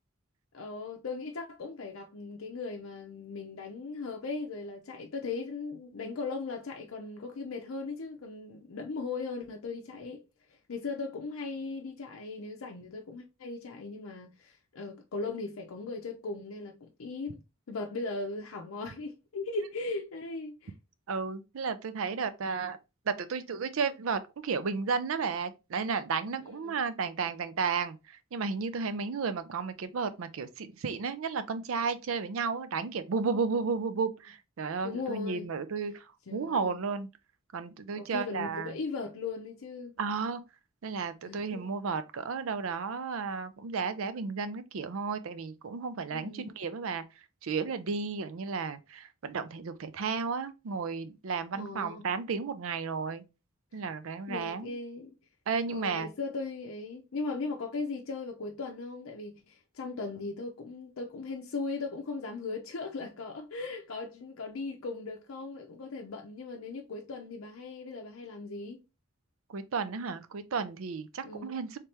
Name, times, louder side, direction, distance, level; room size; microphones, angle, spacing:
voice 1, 0.5-10.2 10.7-17.4 17.7-20.7 26.6-26.8 34.8-35.5 36.3-36.8 38.0-39.9 41.3-41.6 46.1-46.5 51.5-52.1 54.3-55.2 55.7-68.8 71.2-71.6, left 3 dB, 80° left, 0.6 m, -38 dB
voice 2, 21.1-22.8 23.1-37.1 37.5-38.7 40.0-40.4 40.8-47.0 47.4-53.2 53.7-54.8 55.5-56.1 69.5-71.8, right 5 dB, 75° right, 0.5 m, -33 dB
3.3 x 2.9 x 3.3 m
head